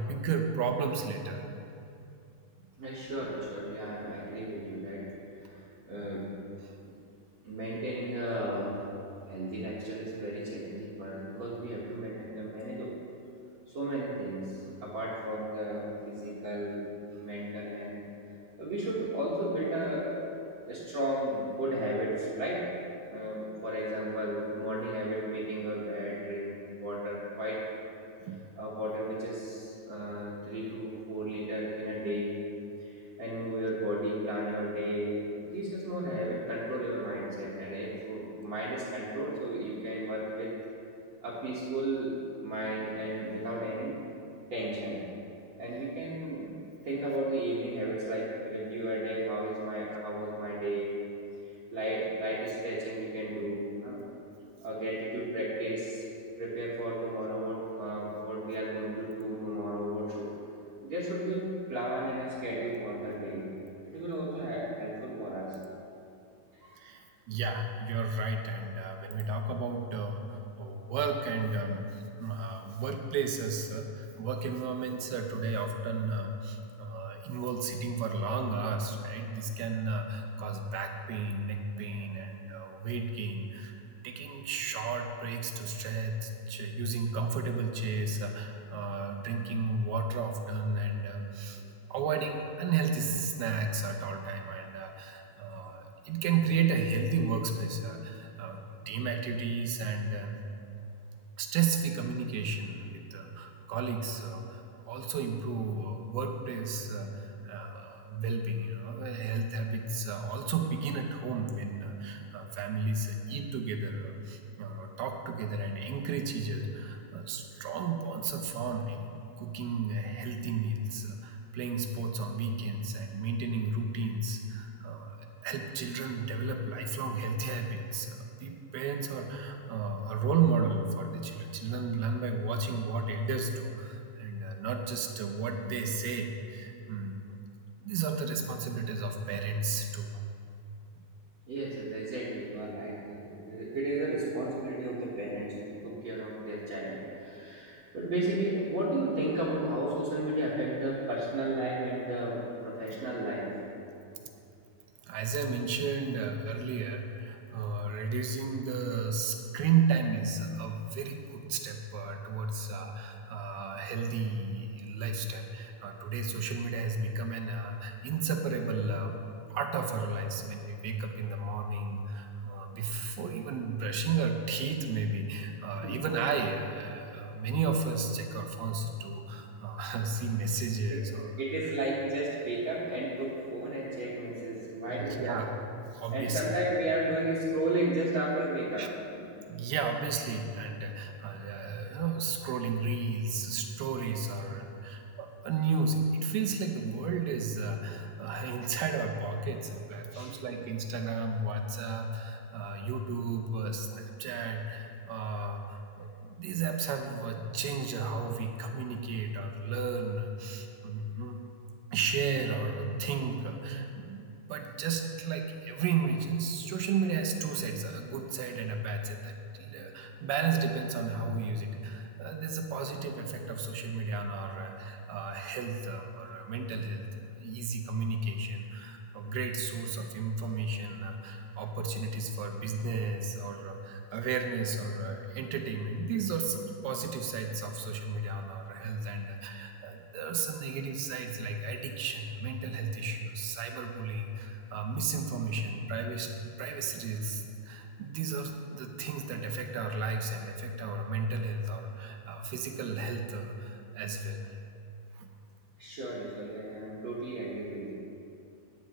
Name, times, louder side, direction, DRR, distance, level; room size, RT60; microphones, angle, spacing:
voice 1, 0.0-1.4 6.6-6.7 28.2-28.4 66.8-83.8 84.0-91.6 91.9-100.4 101.4-137.2 137.8-140.2 141.0-141.1 155.0-169.1 169.5-181.7 184.9-185.6 185.9-186.6 188.8-188.9 189.5-211.4 211.9-254.6 255.1-255.3, right 4 dB, 80° right, 5 dB, 2.7 m, -33 dB
voice 2, 2.8-5.0 5.4-5.6 5.8-6.3 7.4-8.9 9.3-12.9 13.7-16.9 17.2-18.0 18.6-22.6 23.1-27.6 28.6-32.3 32.8-32.9 33.2-40.5 41.2-42.1 42.4-44.0 44.5-45.0 45.6-46.5 46.8-50.9 51.7-54.0 54.6-56.0 56.4-60.3 60.8-61.4 61.7-63.4 63.9-65.5 66.6-66.7 82.1-82.2 82.6-82.7 107.7-107.8 141.5-153.4 175.8-175.9 180.9-181.0 181.4-185.5 186.1-188.8 189.1-189.2 200.1-200.3 255.8-257.9, right 1 dB, 55° right, -8 dB, 2.1 m, -34 dB
15.0 x 9.9 x 3.1 m, 2.6 s
omnidirectional pair, 4.7 m